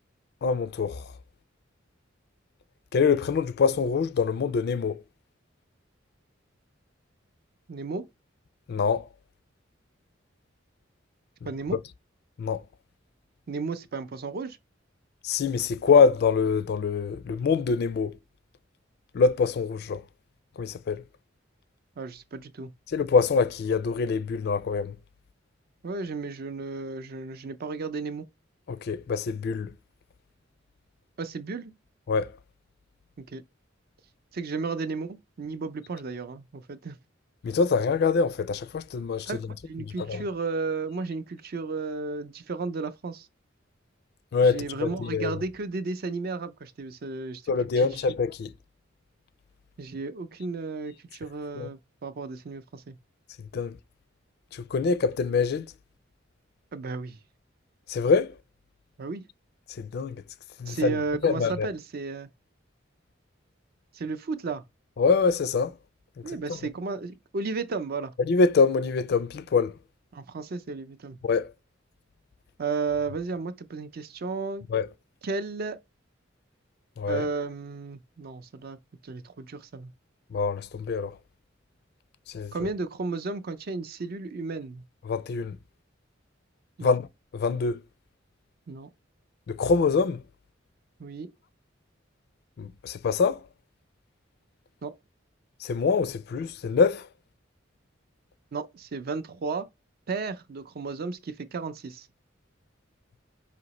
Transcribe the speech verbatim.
À mon tour. Quel est le prénom du poisson rouge dans le monde de Nemo? Nemo? Non. C'est pas Nemo? Non. Nemo, c'est pas un poisson rouge? Si, mais c'est quoi dans le, dans le, le monde de Nemo? L'autre poisson rouge, genre. Comment il s'appelle? Ah, je sais pas du tout. C'est le poisson là qui adorait les bulles dans l'aquarium. Ouais, j'ai- mais je ne, je, je n'ai pas regardé Nemo. Ok, bah c'est Bulle. Ah, c'est Bulle? Ouais. Ok. Tu sais que j'ai jamais regardé Nemo, ni Bob l'éponge d'ailleurs, hein, en fait. Mais toi, t'as rien regardé en fait. À chaque fois, je te, demande- je te Ah, dis un truc, j'ai tu me une dis pas grave. culture, euh, moi j'ai une culture euh, différente de la France. Ouais, toi, J'ai tu vois, vraiment t'es euh, regardé que des dessins animés arabes quand j'étais euh, j'étais sur le plus petit. Deon Chapaki. J'ai aucune euh, C'est culture fou, hein. euh, par rapport aux dessins animés français. C'est dingue. Tu connais Captain Majid? Ah bah oui, C'est vrai? bah oui. C'est dingue. C'est des C'est salles euh, comment ça ma mère. s'appelle? C'est euh, c'est le foot là. Ouais, ouais, c'est ça. Oui, bah c'est Exactement. comment Olivier Tom, voilà. Olivier Tom, Olivier Tom, pile poil. En français, c'est Olivier Tom. Ouais, Euh, vas-y, à moi de te poser une question. ouais, Quel ouais. euh, non, celle-là, elle est trop dure, ça. Bon, laisse tomber alors. C'est Combien de chromosomes contient une cellule humaine? vingt et un. vingt, Non, vingt-deux. non, De chromosomes? oui, C'est pas ça? non, C'est moins ou c'est plus? C'est neuf? non, c'est vingt-trois paires de chromosomes, ce qui fait quarante-six.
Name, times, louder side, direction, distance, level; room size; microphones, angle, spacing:
voice 1, 0.4-1.1 2.9-5.0 8.7-9.1 12.4-12.6 15.2-18.1 19.1-20.0 20.6-21.0 22.9-24.9 28.7-29.7 32.1-32.3 37.4-39.3 40.1-40.2 44.3-45.3 47.5-48.5 51.6-51.7 53.5-53.8 54.5-55.7 57.9-58.3 59.8-60.2 60.6-61.0 61.2-61.7 65.0-65.7 68.3-69.7 71.2-71.5 74.7-74.9 77.0-77.2 80.3-81.1 82.3-82.5 85.1-85.6 86.8-87.1 87.3-87.8 89.5-90.2 92.6-93.4 95.6-97.1, left 5 dB, 55° left, 0.3 m, -24 dB
voice 2, 7.7-8.1 11.4-11.8 13.5-14.6 22.0-22.7 25.8-28.3 31.2-31.7 33.2-33.4 34.3-37.0 39.2-43.3 44.4-48.0 49.8-53.0 56.7-57.2 59.0-59.2 60.7-62.3 63.9-64.6 66.2-68.1 70.1-71.2 72.6-74.6 75.2-75.8 77.1-78.8 79.0-79.9 82.5-84.8 86.8-87.0 88.7-88.9 91.0-91.3 94.8-94.9 98.5-99.7 100.1-102.1, right 4 dB, 50° right, 0.5 m, -33 dB
5.0 x 2.8 x 3.0 m
head